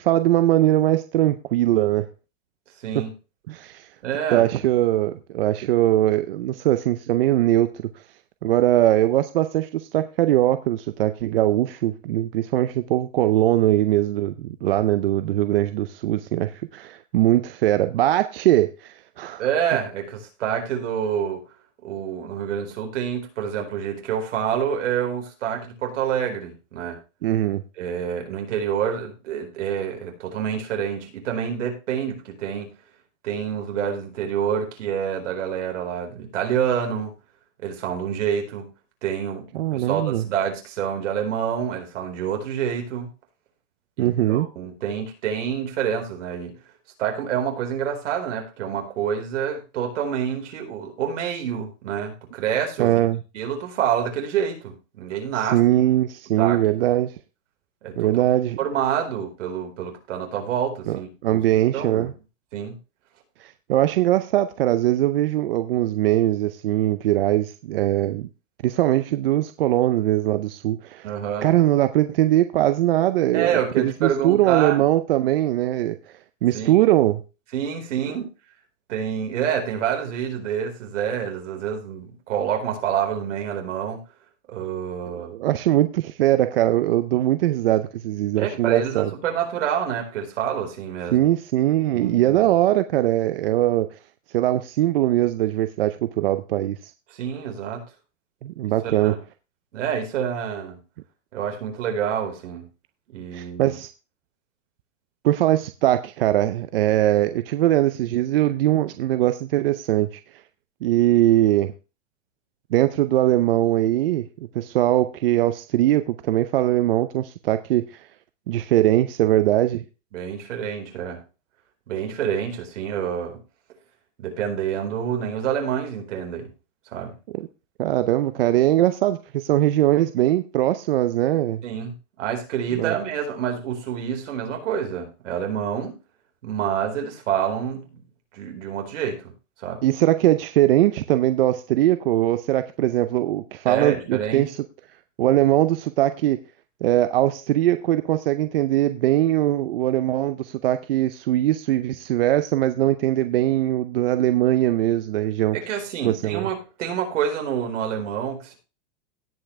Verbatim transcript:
fala de uma maneira mais tranquila, né? Sim. Eu É, acho, eu acho, eu não sei assim, sou meio neutro. Agora, eu gosto bastante do sotaque carioca, do sotaque gaúcho, né, principalmente do povo colono aí mesmo, do- lá, né, do, do Rio Grande do Sul, assim, eu acho muito fera. Bate! é, é que o sotaque do o, no Rio Grande do Sul tem, por exemplo, o jeito que eu falo é um sotaque de Porto Alegre, né? Uhum, É, no interior é, é- é totalmente diferente. E também depende, porque tem, tem uns lugares do interior que é da galera lá do italiano, eles falam de um jeito. Tem o pessoal das caramba. cidades que são de alemão, eles falam de outro jeito. Uhum, Então tem, tem diferenças, né? E sotaque é uma coisa engraçada, né? Porque é uma coisa totalmente o, o meio, né? Tu cresce ouvindo é, aquilo, tu fala daquele jeito. Ninguém nasce sim, com sim, sotaque, né? verdade, É totalmente verdade. formado pelo, pelo que tá na tua volta, assim, Ambiente, construção, né? né? Sim. Eu acho engraçado, cara. Às vezes eu vejo alguns memes assim, virais, é, principalmente dos colonos, mesmo lá do sul. Cara, Aham. não dá para entender quase nada, É, é, eu porque queria te eles misturam perguntar. alemão também, né? Sim, Misturam. sim, sim. Tem, é, tem vários vídeos desses, é, eles às vezes colocam umas palavras no meio em alemão. ah, Eu acho muito fera, cara. Eu, eu dou muita risada com esses vídeos, eu É que acho para eles é engraçado. super natural, né? Porque eles falam assim mesmo. Sim, sim. E é da E- hora, cara. É, é, sei lá, um símbolo mesmo da diversidade cultural do país. Sim, exato. Isso Bacana. é, é, isso é, eu acho muito legal, assim. E Mas por falar em sotaque, cara, é, eu tive lendo esses dias e eu li um, um negócio interessante. E dentro do alemão aí, o pessoal que é austríaco, que também fala alemão, tem um sotaque diferente, isso é verdade? bem diferente, é. Bem diferente, assim, eu- dependendo, nem os alemães entendem, sabe? Caramba, cara, e é engraçado, porque são regiões bem próximas, né? Sim, a escrita é a Mas, mesma, mas o suíço, a mesma coisa. É alemão, mas eles falam de, de um outro jeito, sabe? e será que é diferente também do austríaco? Ou será que, por exemplo, o que É fala, o que tem diferente. so- o alemão do sotaque é, austríaco, ele consegue entender bem o, o alemão do sotaque suíço e vice-versa, mas não entender bem o da Alemanha mesmo, da região É que que assim, você tem mora? uma, tem uma coisa no, no alemão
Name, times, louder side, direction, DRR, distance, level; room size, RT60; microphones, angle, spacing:
voice 1, 0.0-2.1 2.9-3.0 3.5-3.9 4.3-7.8 8.4-19.5 27.2-27.6 39.5-40.2 44.0-44.5 52.8-53.2 55.5-57.1 58.0-58.6 60.9-62.1 63.4-68.3 68.6-71.1 71.4-77.2 85.1-89.1 91.1-94.0 94.3-96.9 98.4-99.2 103.3-103.9 105.2-110.2 110.8-111.7 112.7-114.3 114.5-118.1 118.5-119.8 127.3-127.5 127.8-131.6 132.7-133.0 139.8-144.6 145.2-146.4 146.8-155.6 156.0-156.5, right 14 dB, 50° right, 11 dB, 0.6 m, -21 dB
voice 2, 2.8-3.1 4.0-4.5 19.4-21.5 21.8-27.0 27.8-32.7 33.2-37.1 37.6-38.7 39.0-43.1 44.0-46.5 47.0-53.1 53.3-55.6 56.4-56.6 57.8-58.1 58.6-61.4 61.7-62.1 62.5-62.8 71.0-71.5 73.3-74.8 76.5-76.8 77.5-78.3 78.9-84.0 84.5-85.3 88.4-91.3 91.9-92.5 97.1-97.8 98.8-99.2 99.7-100.8 101.3-102.7 103.1-103.8 120.1-121.2 121.9-123.4 124.2-126.5 126.9-127.2 131.6-136.0 136.4-138.0 138.3-139.3 139.6-139.8 143.6-144.5 155.5-158.5, right 8 dB, 70° right, 3 dB, 4.4 m, -27 dB
17.5 x 6.0 x 3.2 m, 0.31 s
supercardioid pair, 180°, 38 cm